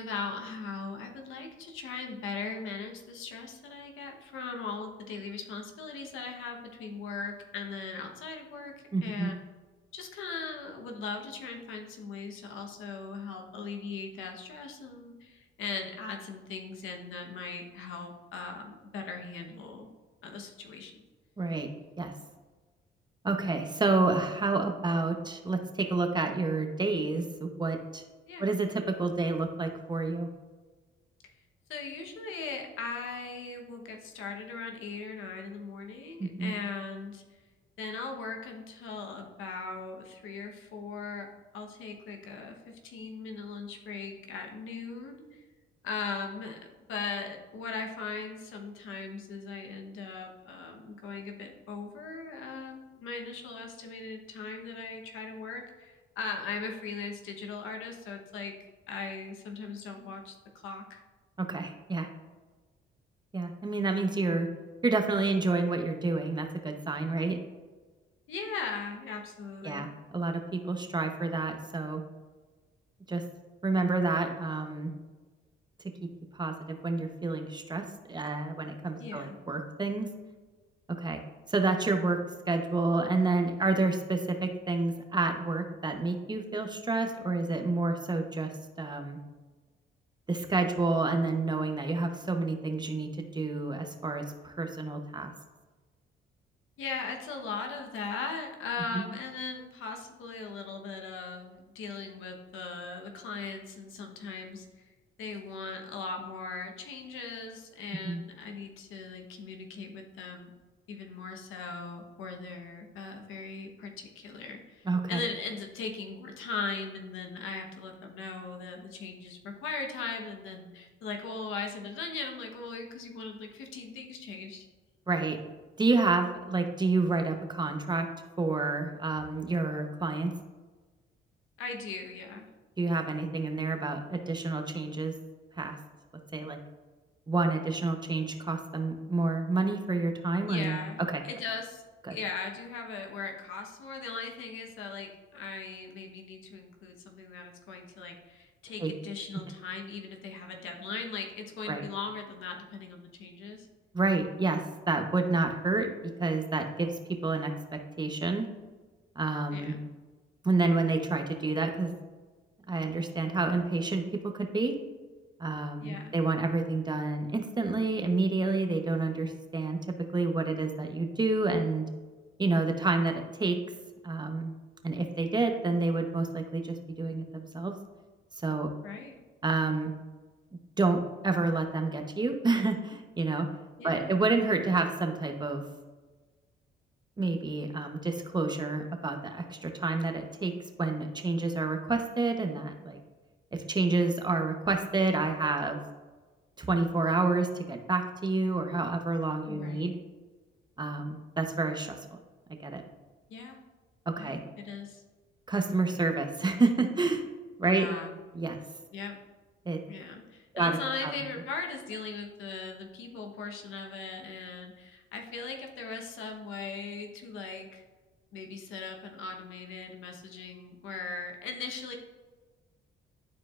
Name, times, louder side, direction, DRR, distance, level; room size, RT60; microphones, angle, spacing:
voice 1, 0.0-8.7 9.0-9.3 9.9-19.9 20.2-21.0 28.3-28.5 31.7-37.2 37.8-41.3 41.5-45.4 45.8-46.6 46.9-58.5 58.9-60.4 60.6-61.0 68.3-69.9 79.0-79.4 96.8-104.9 105.2-110.5 110.9-124.7 131.6-132.5 140.5-141.8 142.1-153.7 159.5-159.8 165.8-166.1 178.8-179.2 183.8-184.2 199.5-199.9 203.3-203.6 204.2-205.0 207.6-208.2 208.9-209.2 209.9-217.8 218.3-222.0, left 4 dB, 85° left, 3 dB, 1.0 m, -39 dB
voice 2, 8.9-9.3 21.4-21.7 22.0-22.1 23.2-28.0 28.4-30.3 36.2-36.5 61.4-62.1 63.3-64.5 64.8-67.4 69.6-72.0 73.1-73.2 73.6-74.9 76.3-80.1 81.0-81.2 81.5-82.2 82.5-88.5 88.8-89.2 90.3-93.1 93.3-95.3 98.9-99.1 108.0-108.2 114.9-115.2 125.1-125.4 125.8-128.1 128.4-130.3 132.8-135.1 135.6-135.7 136.3-136.6 137.3-140.8 141.1-141.2 142.1-142.2 148.8-148.9 151.7-151.8 153.9-155.9 156.2-156.9 157.2-157.5 158.0-158.5 159.2-159.7 160.4-161.9 162.7-164.0 164.4-164.8 165.4-169.8 170.1-171.8 172.4-173.6 174.0-174.5 174.8-177.7 178.4-178.7 179.4-179.9 180.8-183.5 183.8-185.6 187.2-190.5 190.8-193.0 193.5-195.8 196.6-199.9 200.8-202.2 202.6-202.8 204.1-204.4 205.5-207.2 207.6-207.9 208.3-208.6 209.7-209.8 210.5-211.1, right 3 dB, 20° right, 5 dB, 0.8 m, -29 dB
11.5 x 4.5 x 2.4 m, 1.3 s
cardioid pair, 90°, 20 cm